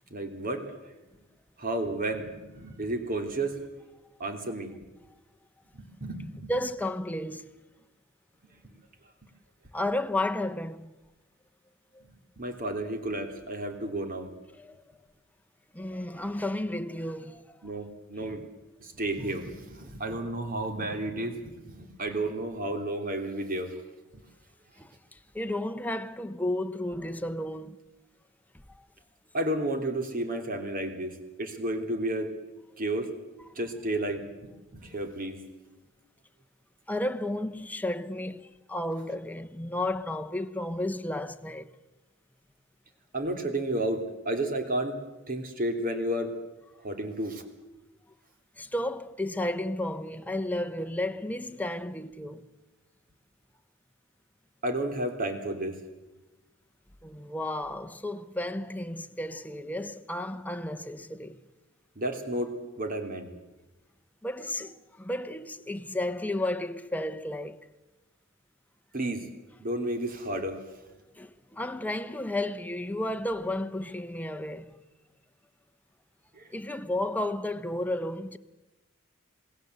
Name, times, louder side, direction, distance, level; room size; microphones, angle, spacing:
voice 1, 0.1-0.6 1.6-3.5 4.2-4.7 5.7-6.5 12.4-14.3 17.6-18.4 18.8-23.7 24.1-24.2 29.3-32.3 32.8-33.1 33.5-35.4 43.1-45.0 45.3-46.3 46.8-47.4 54.6-55.7 62.0-63.3 68.9-69.2 69.6-70.6 76.3-76.4, right 1 dB, 45° right, 3.2 m, -32 dB
voice 2, 6.5-7.5 9.7-10.9 11.9-12.0 14.5-14.8 15.7-17.6 24.8-27.8 36.9-41.7 48.6-52.5 57.0-61.4 64.2-67.6 71.2-74.8 76.5-78.4, left 1 dB, 10° left, 1.0 m, -33 dB
27.5 x 19.0 x 7.9 m
head